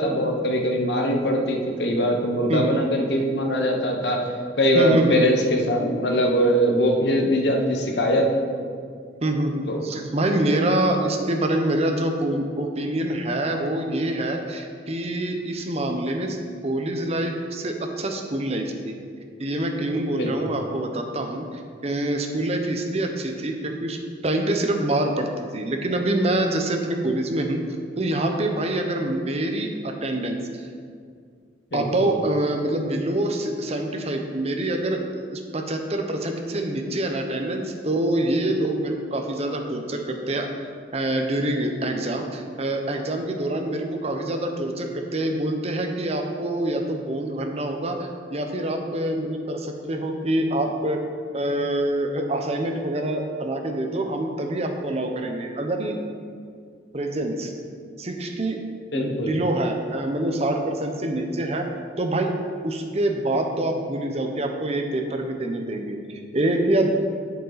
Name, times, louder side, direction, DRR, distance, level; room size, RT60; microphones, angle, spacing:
voice 1, 0.0-4.2 4.6-8.3 9.7-9.8 20.2-20.5 31.7-32.1 58.9-59.3, equal, 65° left, 2 dB, 1.1 m, -22 dB
voice 2, 4.7-5.2 9.2-16.4 16.6-18.9 19.4-27.6 28.0-30.7 31.7-40.5 40.9-51.1 51.3-56.0 56.9-57.5 58.0-58.6 58.9-61.7 62.0-62.3 62.6-66.9, right 1 dB, 35° right, 4 dB, 0.8 m, -26 dB
8.2 x 8.1 x 4.1 m, 2.1 s
head